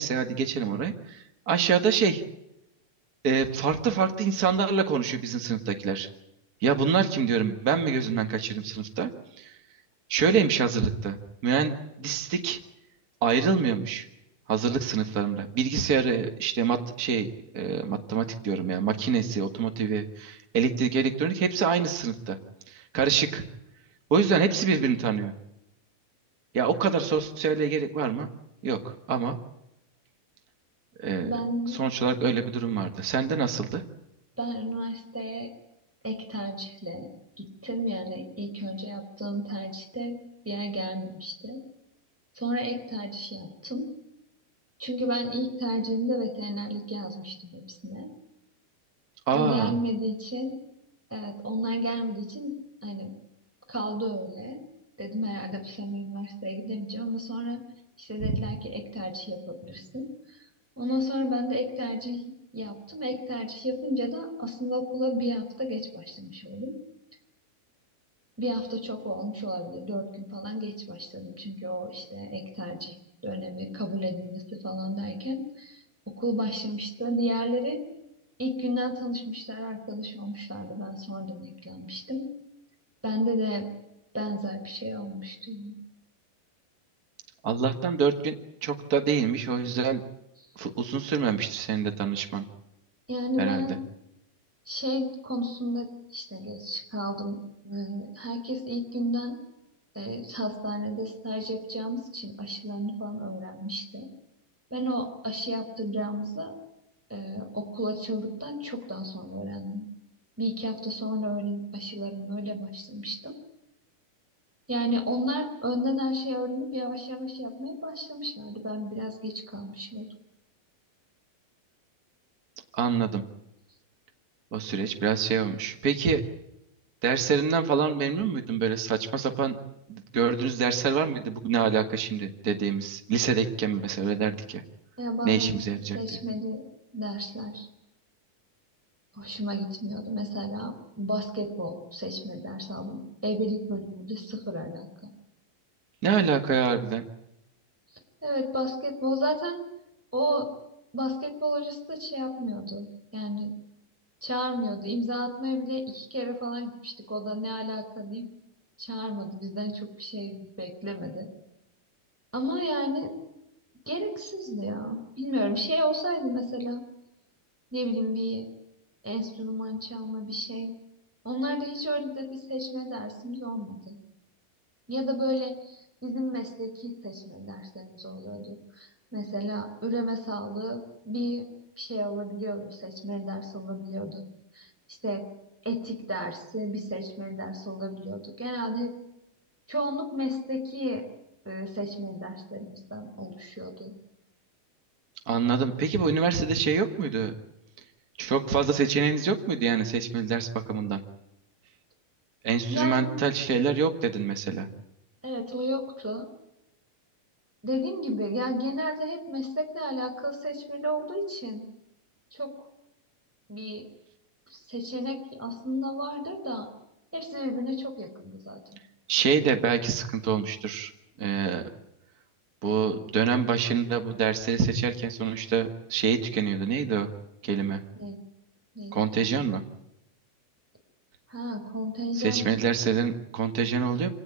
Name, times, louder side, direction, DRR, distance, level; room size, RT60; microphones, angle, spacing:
voice 1, 0.0-2.2 3.2-6.1 6.6-9.1 9.4-9.5 10.1-12.6 13.2-14.1 14.5-22.4 22.7-23.4 24.1-25.3 26.5-28.3 28.6-29.4 31.0-31.3 31.7-33.8 49.3-49.7 58.2-58.4 87.4-88.3 88.6-90.0 90.5-92.4 93.4-93.7 122.7-123.2 124.5-126.2 127.0-129.6 129.9-134.6 135.2-136.0 146.0-147.0 195.3-197.3 198.2-201.0 202.4-204.7 219.1-220.9 221.2-221.6 222.6-227.1 227.4-227.8 228.9-229.6 232.1-234.1, right 6 dB, 40° right, 6 dB, 1.4 m, -26 dB
voice 2, 31.2-31.8 34.4-35.5 36.0-37.1 37.4-41.6 42.3-43.9 44.8-48.1 49.3-50.6 51.1-52.5 52.8-53.1 53.7-54.7 55.0-57.6 58.0-60.4 60.8-66.8 68.4-72.9 73.2-77.9 78.4-82.3 83.0-83.7 84.1-85.8 93.1-93.8 94.7-97.4 97.6-99.4 99.9-104.1 104.7-106.6 107.1-109.9 110.4-113.4 114.7-120.1 135.0-135.5 135.9-136.6 136.9-137.7 139.1-145.1 148.2-149.6 150.1-150.5 150.9-153.5 154.2-158.3 158.8-161.3 162.3-163.1 163.9-166.8 167.7-168.5 169.0-170.7 171.2-174.0 174.9-181.5 181.8-184.2 184.5-185.2 185.6-188.9 189.7-191.1 191.4-193.9 202.7-203.2 205.2-206.3 207.6-211.6 212.3-212.5 213.5-213.9 214.5-216.7 217.1-218.8 228.0-228.2 228.7-229.5 231.3-232.5, equal, 5° right, 3 dB, 4.2 m, -32 dB
26.5 x 18.5 x 8.7 m, 0.86 s
omnidirectional pair, 4.2 m